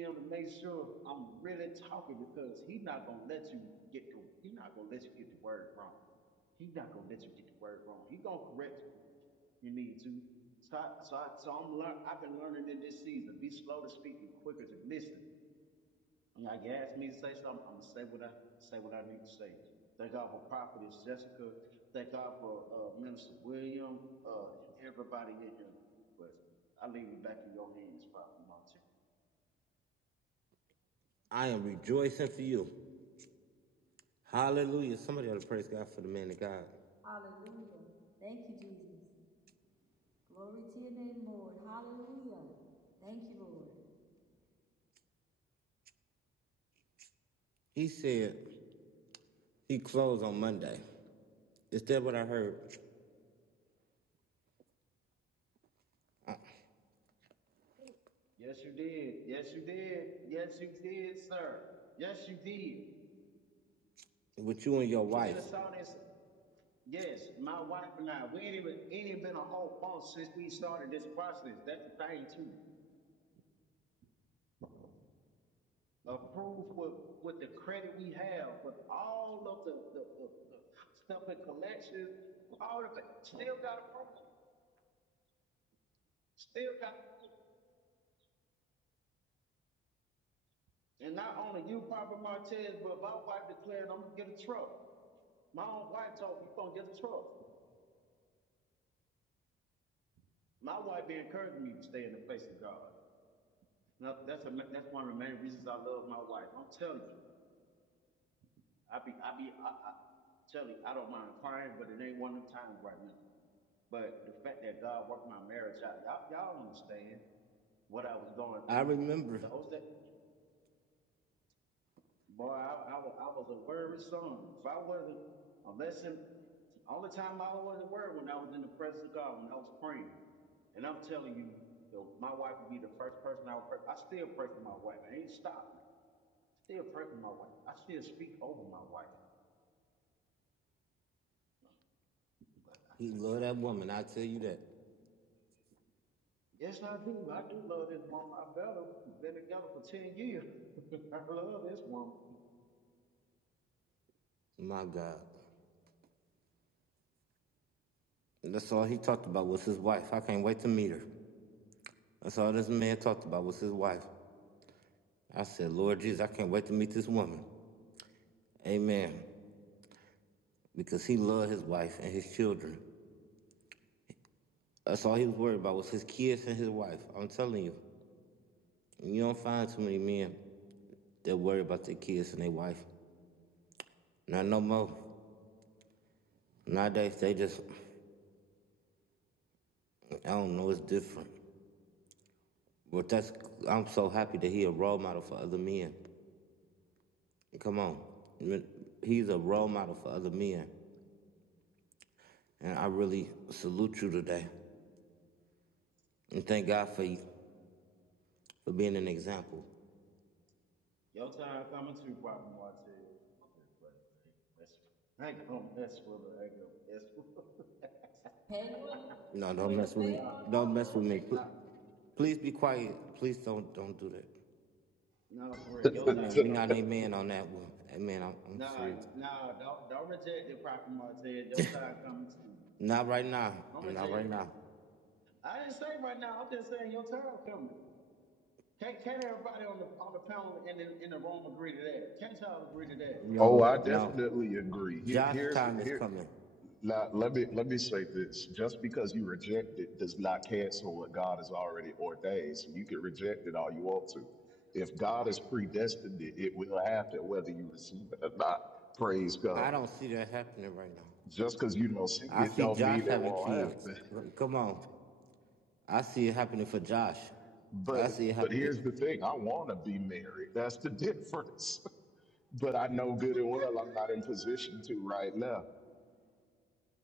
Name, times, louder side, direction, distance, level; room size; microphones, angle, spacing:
voice 1, 0.0-6.0 6.6-7.3 7.6-9.0 9.6-10.2 10.7-15.2 16.3-18.3 18.6-19.6 20.0-21.5 21.9-25.7 26.2-26.3 26.8-28.6 58.4-61.6 62.0-62.8 65.1-65.9 66.9-72.6 74.6-74.9 76.0-76.9 77.2-82.1 82.5-84.2 86.4-87.3 91.0-94.7 95.5-97.2 100.6-102.9 104.0-107.1 108.9-109.9 110.5-113.2 113.9-117.2 117.9-118.9 119.4-119.8 122.3-125.2 125.6-126.2 126.9-130.1 130.7-131.6 131.9-135.6 136.7-139.1 141.6-141.7 142.6-143.0 143.3-143.5 144.4-144.5 146.5-152.1 211.1-213.2 213.5-214.0 214.6-214.8 215.2-217.4 217.8-217.9 218.9-219.0 220.1-220.3 221.2-221.5 225.3-226.6 228.5-232.6 233.7-234.2 235.4-237.7 238.8-243.2 255.2-255.4 273.5-274.8, right 5 dB, 70° right, 1.1 m, -44 dB
voice 2, 31.3-32.7 34.3-36.7 47.8-48.3 49.7-50.9 51.7-52.6 56.3-56.6 57.8-57.9 64.4-65.3 118.7-119.4 143.0-144.6 154.6-155.2 158.4-161.0 162.2-164.1 165.3-167.4 168.6-169.2 170.7-172.8 174.9-177.8 179.0-180.4 181.2-182.8 184.3-185.0 186.7-187.9 190.1-191.3 192.9-193.3 193.6-195.9 197.5-198.0 198.4-198.7 199.0-200.7 202.6-204.5 206.3-207.2 208.7-209.6 219.3-220.2 220.5-221.4 222.2-224.3 226.1-229.0 231.6-231.8 232.8-234.5 243.2-244.1 245.0-246.3 259.5-261.1 262.3-263.7 264.1-264.9 265.9-267.3 267.9-268.7, right 8 dB, 50° right, 0.5 m, -34 dB
voice 3, 37.0-37.9 38.2-39.0 40.3-42.6 43.0-43.8 218.5-219.1 219.6-221.1, right 1 dB, 20° right, 2.1 m, -47 dB
voice 4, 225.5-226.8 243.4-246.0 246.6-254.3 254.7-258.6 259.0-259.7 261.3-264.0 267.7-268.0 268.4-271.8 272.5-275.6, equal, ahead, 0.5 m, -35 dB
16.0 x 10.5 x 6.1 m
cardioid pair, 90°, 20 cm